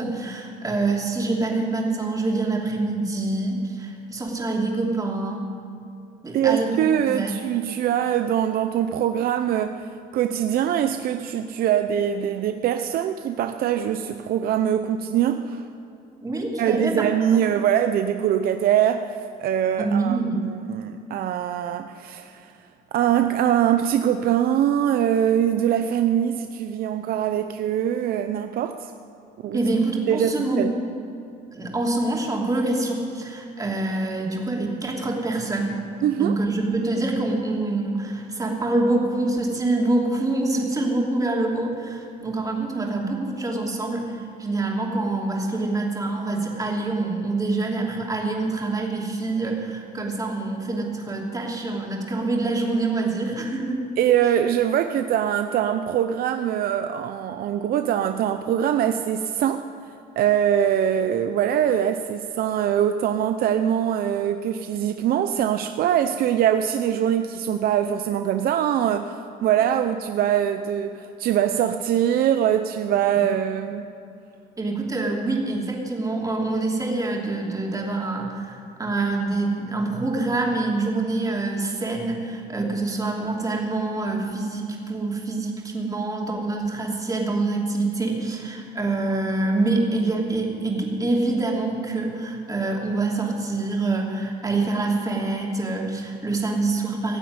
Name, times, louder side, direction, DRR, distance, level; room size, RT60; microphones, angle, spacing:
voice 1, 0.0-5.4 6.2-7.4 16.2-17.1 19.8-20.4 29.5-30.6 31.5-35.7 36.2-53.8 74.6-97.2, right 2 dB, 20° right, -1 dB, 2.9 m, -25 dB
voice 2, 6.3-15.6 16.6-22.5 22.9-28.9 29.4-29.6 30.1-30.7 36.0-36.4 54.0-59.7 60.2-73.9, right 10 dB, 65° right, 8 dB, 0.6 m, -23 dB
16.5 x 7.7 x 9.5 m, 2.7 s
cardioid pair, 110°, 17 cm